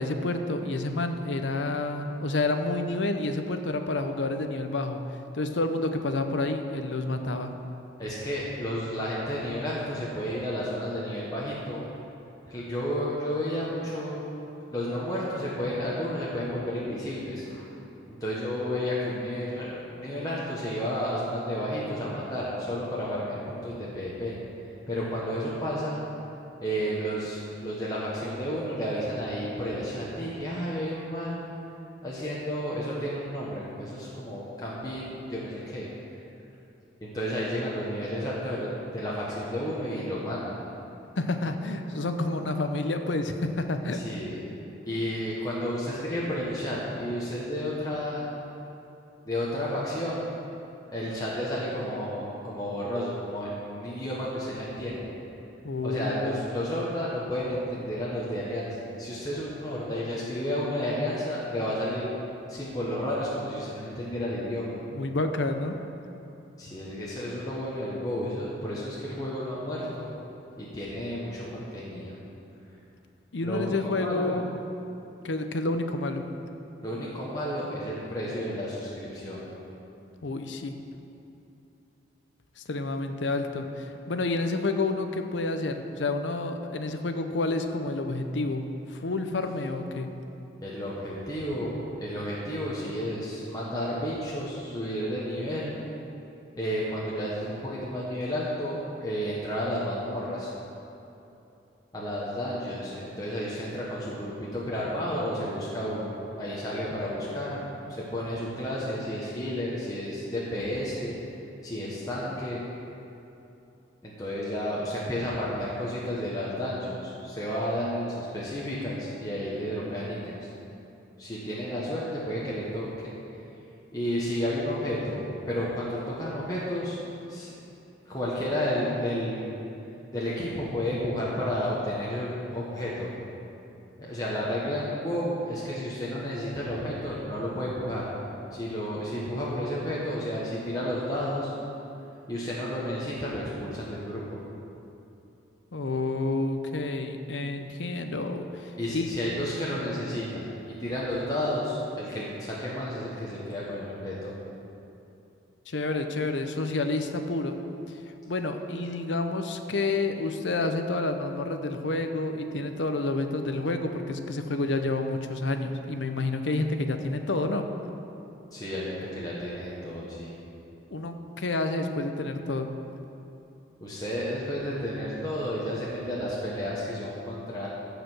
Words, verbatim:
ese puerto y ese man era, o sea, era muy nivel y ese puerto era para jugadores de nivel bajo. Entonces todo el mundo que pasaba por ahí, él los mataba. Es que los, la gente de nivel alto se puede ir a las zonas de nivel bajito. Que yo, yo veía mucho, los no muertos se pueden, algunos se pueden volver invisibles. Entonces yo veía que un nivel, nivel alto se iba a zonas de bajitos a matar, solo para marcar puntos de PvP. Pero cuando eso pasa, eh, los, los de la facción de uno le avisan ahí por el chat y ya hay un man haciendo, eso tiene un nombre, eso es como camping, yo no sé qué. Entonces ahí llegan los niveles altos de, de la facción de uno y lo matan. Esos son como una familia, pues. Sí. Y cuando usted escribe por el chat y usted es de otra, de otra facción, el chat le sale como, como borroso, como en un idioma que usted no entiende. Uh. O sea, los, los hordas no pueden entender a los de alianza. Si usted es un horda y le escribe a uno de alianza, le va a salir símbolos raros como si usted no entendiera el idioma. Muy bacano, ¿no? Sí, es que eso es lo bueno del Go, por eso es que el juego no ha muerto y tiene mucho contenido. Y uno en ese juego, ¿qué, ¿qué es lo único malo? Lo único malo es el precio de la suscripción. Uy, sí. Extremadamente alto. Bueno, y en ese juego uno ¿qué puede hacer? O sea, uno en ese juego ¿cuál es como el objetivo? ¿Full farmeo o qué? El objetivo, el objetivo sí es matar bichos, subir de nivel. Eh, cuando ya estés un poquito más nivel alto, eh, entrar a las mazmorras, a las dungeons. Entonces ahí se entra con su grupito prearmado o se busca uno, ahí sale para buscar, se pone su clase, si es healer, si es D P S, si es tanque. Entonces ya se empieza a marcar cositas de las dungeons, se va a dungeons específicas y ahí le dropean ítems. Si tienen la suerte puede que le toque. Y si hay un objeto, pero cuando tocan objetos, cualquiera del, del, del equipo puede empujar para obtener el objeto. O sea, la regla en WoW es que si usted no necesita el objeto, no lo puede empujar. Si, lo, si empuja por ese objeto, o sea, si tira los dados y usted no lo necesita, lo expulsan del grupo. Ok, entiendo. Y si, si hay dos que lo necesitan y tiran los dados, el que saque más es el que se queda con el objeto. Chévere, chévere, socialista puro. Bueno, y digamos que usted hace todas las mazmorras del juego y tiene todos los objetos del juego, porque es que ese juego ya lleva muchos años y me imagino que hay gente que ya tiene todo, ¿no? Sí, hay gente que ya tiene todo, sí. ¿Uno qué hace después de tener todo? Usted después de tener todo ya se mete a las peleas que son contra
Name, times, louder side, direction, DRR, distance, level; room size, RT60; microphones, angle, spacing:
voice 1, 0.0-5.0 5.3-7.5 41.2-44.0 55.6-56.4 64.9-65.8 73.3-74.6 75.2-76.2 80.2-80.8 82.6-88.7 88.9-90.1 145.7-149.5 155.7-157.6 158.3-167.7 170.9-172.7, left 2 dB, 90° left, 7 dB, 0.8 m, -29 dB
voice 2, 8.0-11.8 12.5-14.2 14.7-17.7 18.2-24.4 24.9-26.0 26.6-31.4 32.0-35.9 37.0-40.6 43.9-44.4 44.9-48.2 49.2-50.3 50.9-55.1 55.8-62.1 62.5-64.8 66.6-70.1 70.6-72.2 73.4-74.4 76.8-79.5 90.6-95.8 96.6-100.5 101.9-107.6 107.9-111.1 111.6-112.6 114.0-120.5 121.2-122.9 123.9-127.0 127.3-127.5 128.1-129.5 130.1-133.1 134.0-138.1 138.5-141.5 142.3-144.4 148.8-150.5 150.8-154.3 168.5-170.4 173.8-177.7, equal, 20° left, -7 dB, 1.2 m, -32 dB
14.5 x 5.1 x 6.2 m, 2.9 s
head